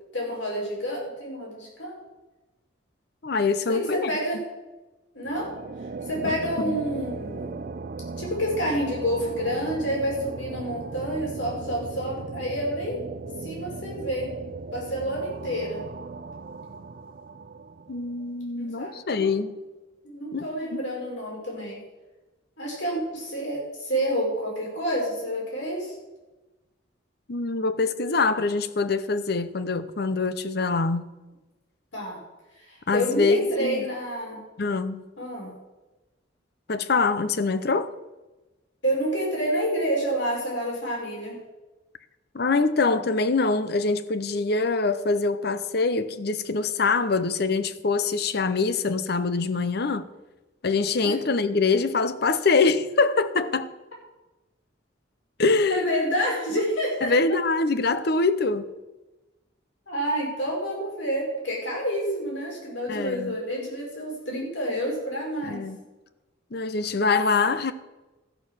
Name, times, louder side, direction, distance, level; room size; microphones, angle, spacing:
voice 1, 0.1-2.0 3.7-4.4 5.1-5.5 6.0-7.6 8.2-13.0 13.4-14.3 14.7-15.8 18.6-19.3 20.0-21.8 22.6-25.9 31.9-32.2 32.7-34.4 35.2-35.5 38.8-41.4 51.0-51.1 55.7-57.1 59.9-65.6, equal, 75° left, 4.9 m, -28 dB
voice 2, 3.2-4.1 6.3-6.4 6.6-6.8 17.9-19.6 20.3-20.8 27.3-31.0 32.9-33.8 34.6-35.1 36.7-37.9 42.3-50.1 50.6-53.7 55.4-55.9 57.0-58.7 62.9-63.4 65.4-65.8 66.5-67.7, left 4 dB, 55° left, 0.7 m, -24 dB
sound 1, 5.2-18.4, right 3 dB, 50° right, 0.4 m, -37 dB
13.5 x 6.5 x 7.2 m
head